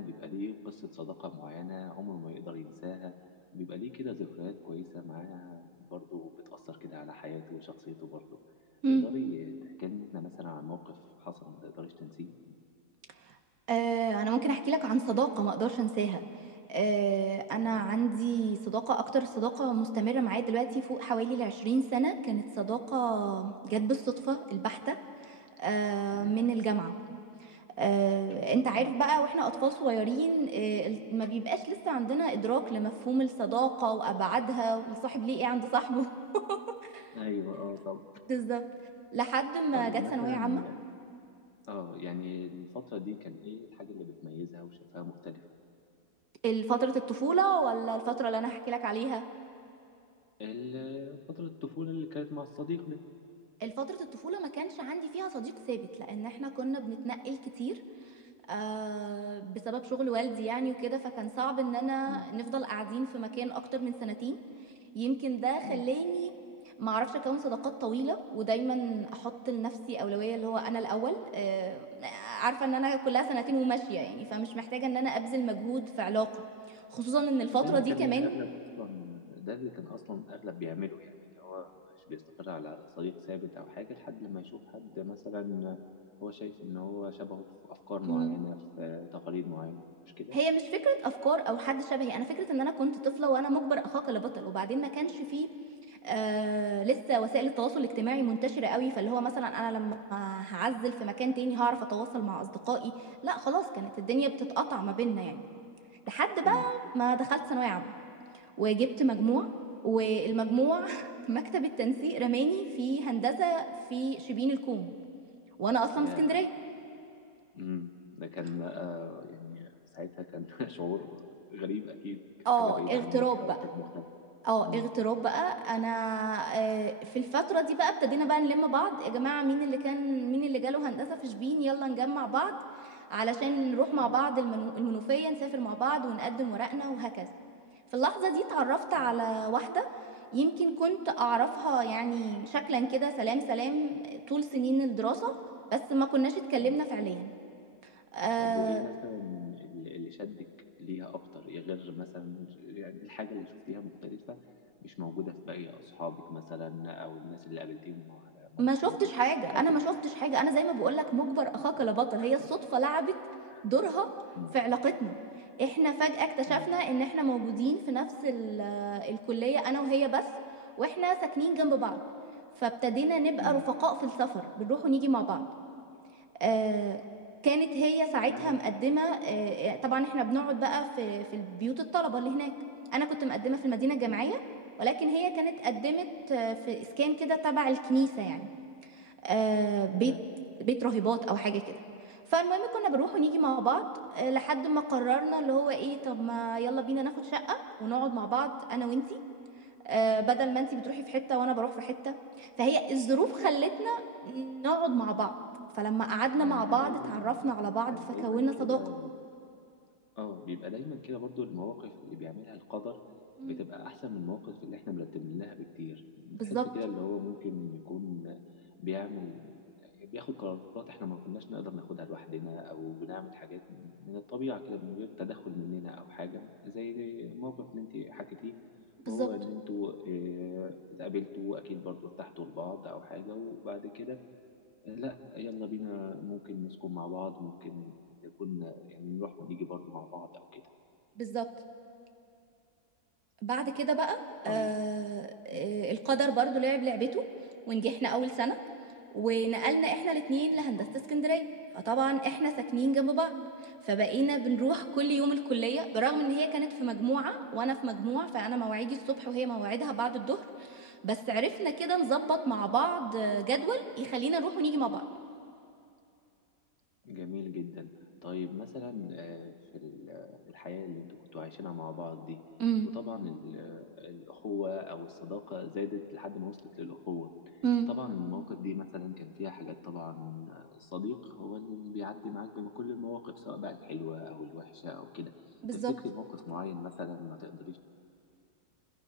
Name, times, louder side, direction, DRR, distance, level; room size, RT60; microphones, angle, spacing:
voice 1, 0.0-3.1 3.5-8.2 8.9-12.5 17.6-18.0 26.1-26.5 28.7-28.9 31.2-31.3 37.1-38.0 39.7-40.8 41.7-45.4 50.4-53.0 62.1-62.3 65.6-65.8 77.5-81.8 82.1-85.8 86.2-89.9 90.2-90.4 106.4-106.7 116.0-116.4 117.5-119.7 119.9-121.2 121.5-124.1 124.6-124.9 134.0-134.1 138.9-139.1 146.6-146.8 148.4-150.5 150.8-154.4 154.8-159.0 159.5-159.8 162.2-162.5 163.5-163.6 164.4-164.5 166.5-166.7 173.4-173.6 178.3-178.6 184.1-184.2 189.9-190.2 206.4-207.4 207.9-209.1 210.2-213.0 213.4-218.4 218.8-228.5 229.0-234.2 234.8-240.6 244.4-244.7 245.5-245.6 250.5-251.0 254.0-254.1 267.0-267.9 268.2-272.4 272.9-277.3 277.9-285.3 285.7-287.8, left 6 dB, 50° left, 7 dB, 1.3 m, -40 dB
voice 2, 13.7-16.2 16.7-25.0 25.3-26.9 27.8-36.1 36.5-36.6 36.8-37.1 38.3-38.6 39.1-40.6 46.4-49.2 53.6-57.8 58.5-64.4 64.9-66.3 66.8-76.4 76.9-78.4 88.0-88.4 90.3-95.5 96.0-105.4 106.1-107.9 108.6-109.5 109.8-113.6 113.9-114.9 115.6-116.5 122.4-123.6 124.4-132.6 132.8-137.3 137.9-139.9 140.3-145.3 145.7-147.3 148.1-148.8 158.6-163.1 163.6-164.1 164.5-165.2 165.6-170.2 170.8-172.0 172.6-175.4 176.4-177.0 177.4-182.5 182.9-184.4 184.8-188.5 189.0-190.1 190.6-191.6 192.3-193.8 194.1-199.2 199.8-205.3 205.7-208.8 213.4-213.6 216.4-216.6 229.1-229.3 241.2-241.5 243.4-244.2 244.4-247.2 247.7-248.6 249.1-251.4 251.7-253.3 253.6-260.4 260.7-265.0 272.6-272.9 277.6-277.9 285.6-285.9, right 5 dB, 65° right, 8 dB, 1.5 m, -30 dB
30.0 x 27.0 x 5.5 m, 2.5 s
omnidirectional pair, 1.7 m